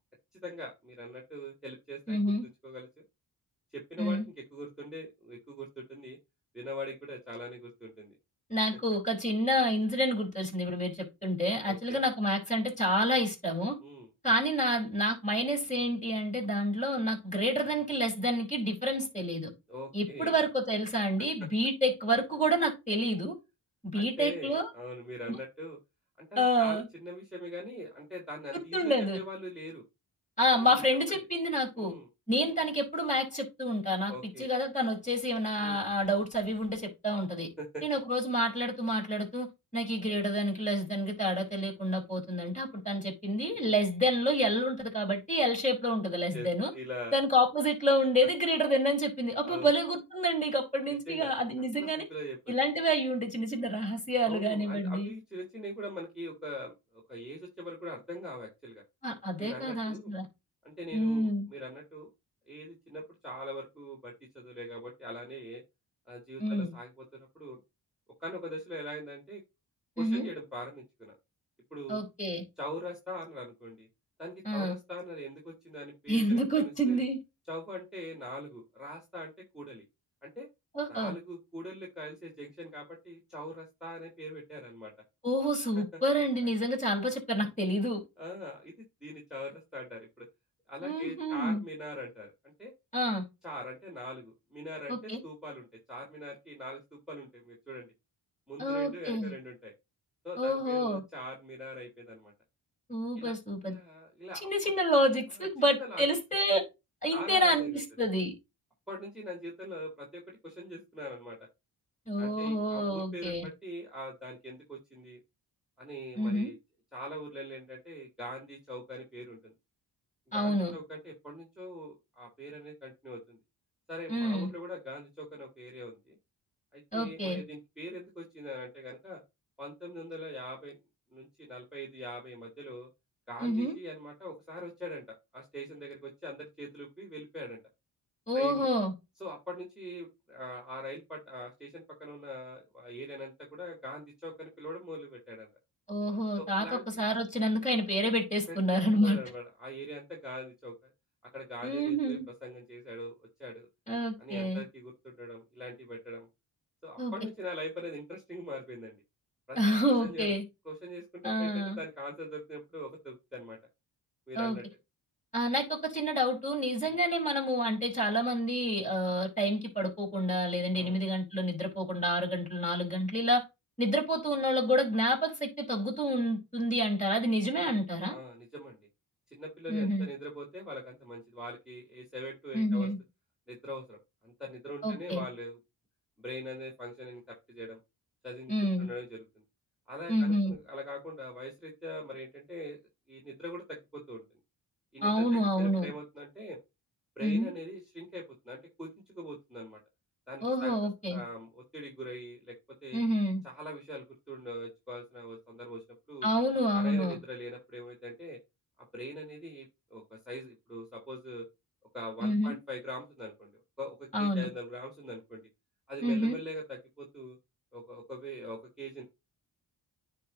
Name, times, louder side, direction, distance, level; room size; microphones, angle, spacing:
voice 1, 0.4-2.2 2.6-2.9 3.7-6.2 6.5-8.1 11.6-12.0 13.8-14.1 19.7-20.3 23.9-25.8 26.2-29.8 30.6-30.8 31.1-31.2 31.8-32.1 34.1-34.5 35.6-35.9 37.6-37.8 40.0-40.2 43.5-43.8 46.3-47.2 49.4-49.7 50.9-51.3 51.8-52.5 54.2-58.8 59.4-60.1 60.6-62.1 62.5-65.6 66.1-67.6 68.2-69.4 70.0-71.1 71.7-72.0 72.6-73.9 74.2-77.0 77.5-79.8 80.2-80.5 80.9-84.9 85.9-86.0 86.4-86.5 88.2-88.7 89.0-90.3 90.7-92.7 93.4-96.8 97.1-97.9 98.5-99.7 100.2-102.3 103.1-103.4 103.6-104.5 105.4-106.0 107.1-107.8 108.9-111.4 112.2-115.2 115.8-116.5 116.9-119.5 120.3-123.4 123.9-126.2 126.7-129.2 129.6-130.8 131.1-132.9 133.3-137.6 138.3-138.7 139.2-145.5 146.4-147.0 148.5-150.9 151.3-153.1 153.4-153.7 154.2-156.3 156.8-159.0 159.5-160.3 160.6-163.6 164.3-164.6 166.8-167.0 170.7-171.0 178.0-178.8 179.3-182.9 183.5-185.6 186.2-187.8 188.2-189.2 189.9-192.8 193.1-194.2 194.9-196.6 197.2-199.8 200.3-202.5 202.8-203.0 203.4-205.8 206.1-206.3 206.7-208.4 208.8-209.6 209.9-211.4 211.9-213.5 213.8-215.4 215.9-217.4 217.7-219.0, equal, ahead, 3.2 m, -42 dB
voice 2, 2.1-2.4 4.0-4.3 8.5-13.8 14.2-19.5 19.9-23.4 23.8-24.7 26.4-26.8 28.7-29.2 30.4-31.9 32.3-37.5 37.8-39.5 39.7-46.7 47.1-52.1 52.5-55.1 59.0-60.3 60.9-61.5 66.4-66.7 70.0-70.3 71.9-72.4 74.4-74.8 76.1-77.2 80.7-81.1 85.2-88.0 90.8-91.6 92.9-93.2 94.9-95.2 98.6-99.3 100.4-101.0 102.9-103.7 104.4-106.6 107.0-108.3 112.1-113.5 116.1-116.5 120.3-120.7 124.1-124.5 126.9-127.4 133.4-133.7 138.3-138.9 145.9-149.2 151.6-152.3 153.9-154.6 157.0-157.1 159.6-160.4 161.2-161.8 164.3-164.6 165.3-173.4 173.8-178.1 179.7-180.1 182.5-183.0 184.8-185.2 188.5-188.9 190.1-190.5 195.0-195.9 197.2-197.5 200.4-201.2 202.9-203.4 206.2-207.2 212.2-212.5 214.1-214.5 216.0-216.4, equal, 15° left, 4.8 m, -29 dB
10.0 x 3.6 x 4.2 m
supercardioid pair, 45°, 47 cm